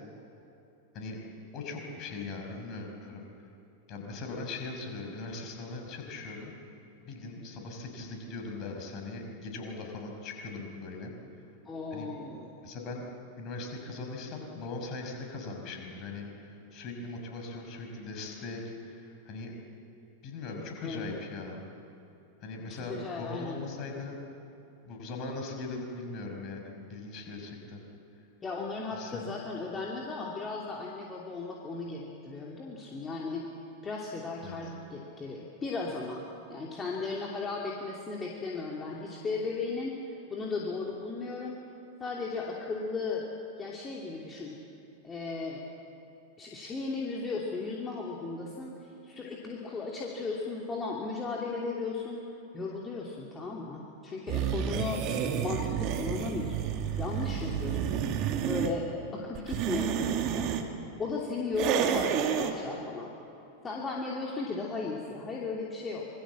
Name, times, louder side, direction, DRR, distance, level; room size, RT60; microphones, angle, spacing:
voice 1, 1.5-3.3 3.9-6.5 7.0-11.1 11.9-12.1 12.6-13.0 13.4-19.6 20.2-21.6 22.4-24.2 24.8-27.8 28.9-29.3 34.4-34.6, left 3 dB, 35° left, 2 dB, 5.7 m, -40 dB
voice 2, 11.6-12.5 20.8-21.1 22.7-23.6 28.4-33.5 33.8-36.2 36.5-40.0 40.3-41.5 42.0-43.3 43.6-44.6 45.0-45.6 46.4-52.2 52.5-55.0 55.4-58.0 58.5-60.5 61.0-63.1 63.6-66.1, left 4 dB, 20° left, -2 dB, 2.8 m, -36 dB
sound 1, 54.3-58.7 59.4-60.6 61.5-62.5, right 9 dB, 40° right, 2.1 m, -30 dB
26.0 x 23.0 x 7.6 m, 2.9 s
figure-of-eight pair, 90°, 0 cm